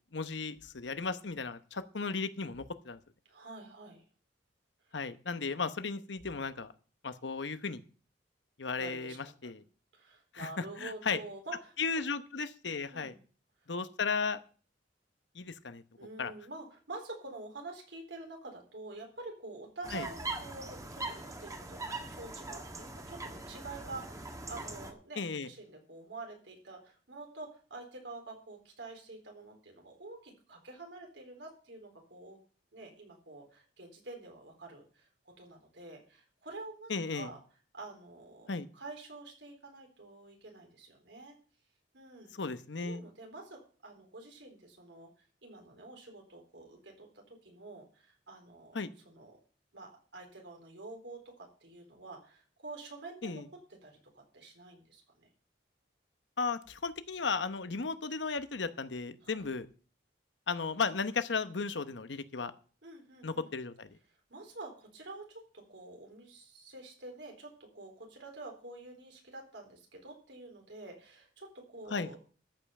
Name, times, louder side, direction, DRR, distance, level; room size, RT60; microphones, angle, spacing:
voice 1, 0.1-3.0 4.9-6.7 7.0-7.8 8.6-9.6 10.3-11.2 11.8-13.1 13.7-14.4 15.3-15.8 16.2-16.3 19.9-20.1 25.2-25.5 36.9-37.3 38.5-38.7 42.3-43.0 48.7-48.9 53.2-53.5 56.4-59.7 60.5-62.5 63.2-64.0 71.9-72.2, left 4 dB, 75° left, 12 dB, 1.0 m, -35 dB
voice 2, 3.2-4.0 8.8-9.5 9.9-11.7 12.9-13.2 16.0-32.4 32.7-37.4 37.7-41.4 41.9-42.3 42.8-45.1 45.4-48.8 49.1-49.4 49.7-53.4 53.8-55.3 59.2-59.4 62.8-63.5 64.3-72.2, right 2 dB, 75° right, 2 dB, 4.1 m, -48 dB
sound 1, 19.8-24.9, right 2 dB, 20° right, 1.5 m, -41 dB
13.5 x 5.6 x 7.5 m, 0.40 s
head